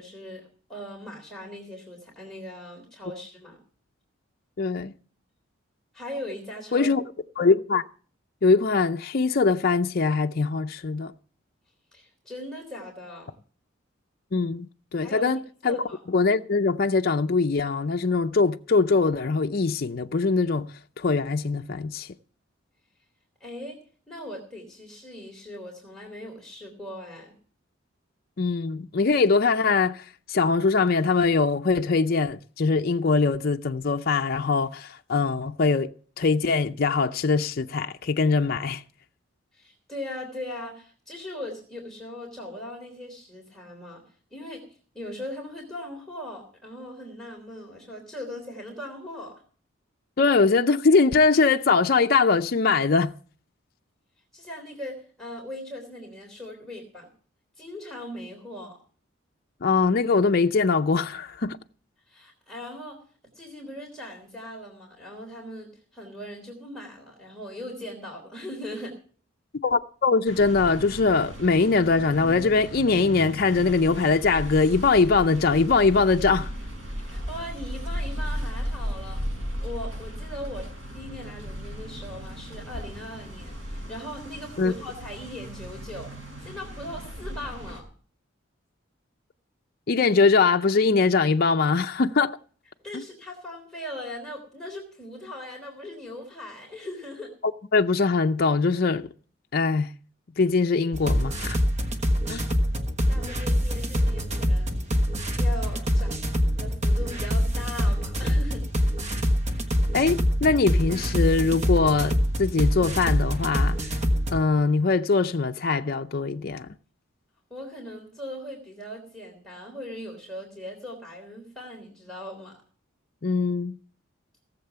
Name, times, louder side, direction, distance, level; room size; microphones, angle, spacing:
voice 1, 0.0-3.6 5.9-6.9 11.9-13.3 15.0-15.3 15.6-16.0 23.4-23.8 24.1-27.3 39.5-44.0 44.3-44.6 44.9-49.4 54.3-57.1 57.6-58.8 62.1-63.0 63.3-68.9 76.9-79.2 79.6-86.1 86.4-87.9 92.8-97.3 102.3-102.5 103.1-104.7 105.3-106.2 106.5-108.6 117.5-122.6, left 1 dB, 5° left, 3.4 m, -39 dB
voice 2, 4.6-4.9 6.7-7.0 7.4-7.8 8.4-11.1 14.3-15.4 15.6-15.8 16.1-22.1 28.4-35.9 36.2-38.8 50.2-53.1 59.6-61.6 69.6-76.5 84.6-84.7 89.9-92.4 92.9-93.0 97.7-99.1 99.5-99.9 100.4-101.6 102.3-102.5 109.9-113.8 114.3-116.7 123.2-123.8, left 4 dB, 50° left, 0.5 m, -22 dB
sound 1, 70.3-87.8, equal, 75° right, 5.6 m, -36 dB
sound 2, 100.9-114.4, equal, 35° right, 1.3 m, -25 dB
17.5 x 7.4 x 6.9 m
head